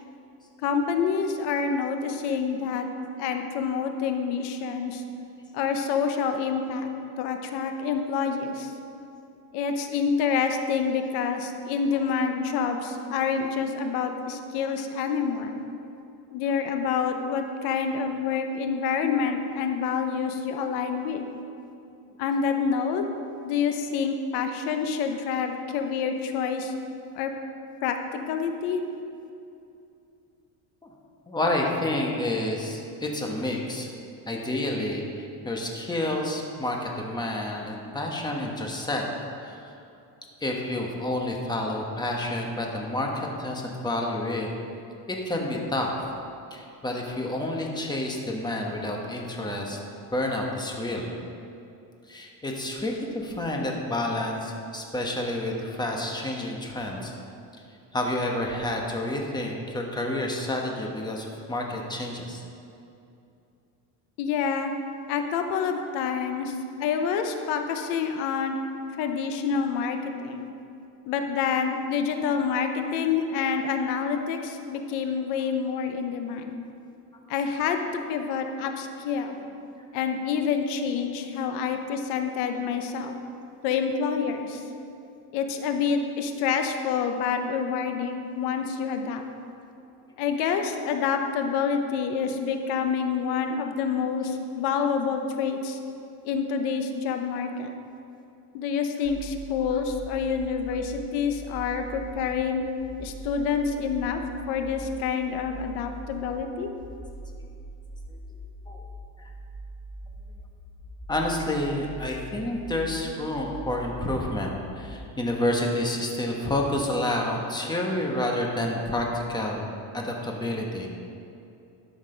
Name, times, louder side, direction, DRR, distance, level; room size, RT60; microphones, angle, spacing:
voice 1, 0.6-2.9 3.2-5.0 5.5-6.9 7.2-8.7 9.5-15.6 16.3-21.3 22.2-23.0 23.4-26.7 27.1-27.3 27.8-28.0 28.3-28.8 64.2-64.7 65.1-68.6 69.0-70.5 71.1-76.5 77.3-77.8 78.1-79.4 79.9-83.1 83.6-84.6 85.3-89.2 90.2-95.8 96.2-97.8 98.5-102.6 103.0-104.2 104.5-106.7, left 6 dB, 85° left, 6 dB, 0.9 m, -27 dB
voice 2, 31.3-33.9 34.3-39.0 39.4-39.7 40.4-44.5 45.1-46.1 46.5-49.8 50.1-51.1 52.1-57.1 57.9-62.4 68.9-69.0 94.0-94.1 106.4-106.5 108.1-108.2 108.7-108.8 111.1-119.6 119.9-120.9, left 1 dB, 10° left, 0 dB, 1.3 m, -29 dB
sound 1, 99.0-115.0, right 1 dB, 20° right, 1.4 m, -42 dB
12.0 x 6.5 x 5.1 m, 2.6 s
cardioid pair, 125°, 39 cm